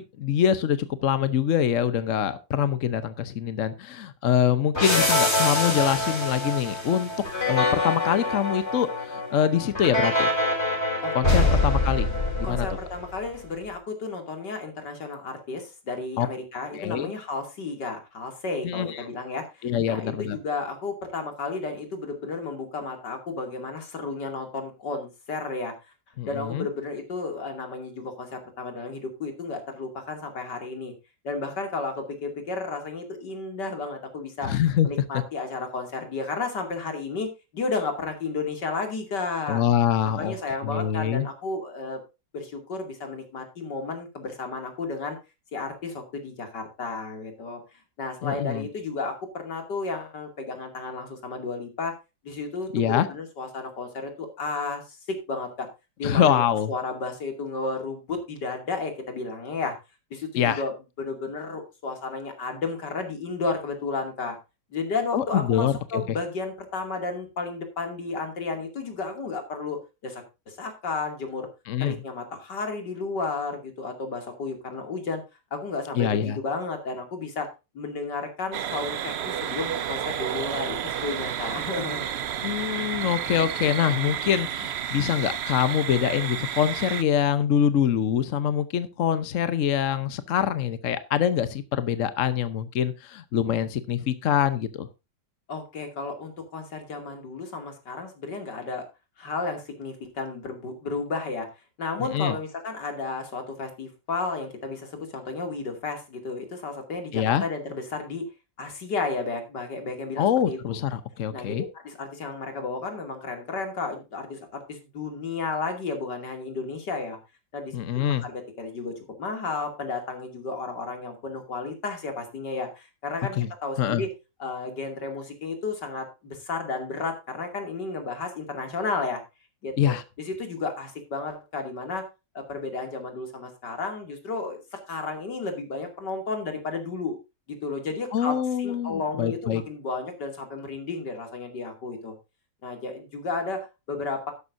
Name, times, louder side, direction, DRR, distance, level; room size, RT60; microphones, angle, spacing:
voice 1, 0.0-7.1 7.5-10.3 11.1-12.1 12.4-12.7 16.2-16.3 16.7-17.1 18.6-19.1 19.6-20.4 26.2-26.7 34.4-34.9 39.5-40.4 40.6-41.3 48.2-48.7 52.7-53.1 56.0-56.7 60.4-60.6 65.1-66.0 71.7-72.0 75.9-76.4 82.4-94.9 102.1-102.4 107.1-107.4 110.2-111.6 117.7-118.2 123.4-123.5 123.8-124.0 129.8-130.0 138.1-139.6, left 9 dB, 55° left, 12 dB, 1.1 m, -24 dB
sound 1, 4.7-13.2, left 2 dB, 35° left, 5.5 m, -25 dB
voice 2, 11.0-11.6 12.4-25.7 26.2-30.9 31.2-34.5 34.8-37.3 37.5-39.6 40.2-42.0 42.3-45.2 45.5-51.9 52.2-55.7 56.0-56.4 56.7-59.8 60.1-64.4 64.7-69.8 70.0-71.5 71.8-75.2 75.5-77.5 77.7-82.1 95.5-98.9 99.2-101.5 101.8-108.2 108.6-110.8 111.3-117.2 117.5-118.9 119.2-124.1 124.4-129.2 129.6-129.9 130.3-132.1 132.3-137.2 137.5-142.1 142.6-144.3, left 3 dB, 80° left, 4 dB, 3.2 m, -32 dB
sound 2, 78.5-87.0, right 9 dB, 60° right, 0.6 m, -31 dB
12.5 x 11.0 x 2.6 m, 0.27 s
omnidirectional pair, 1.8 m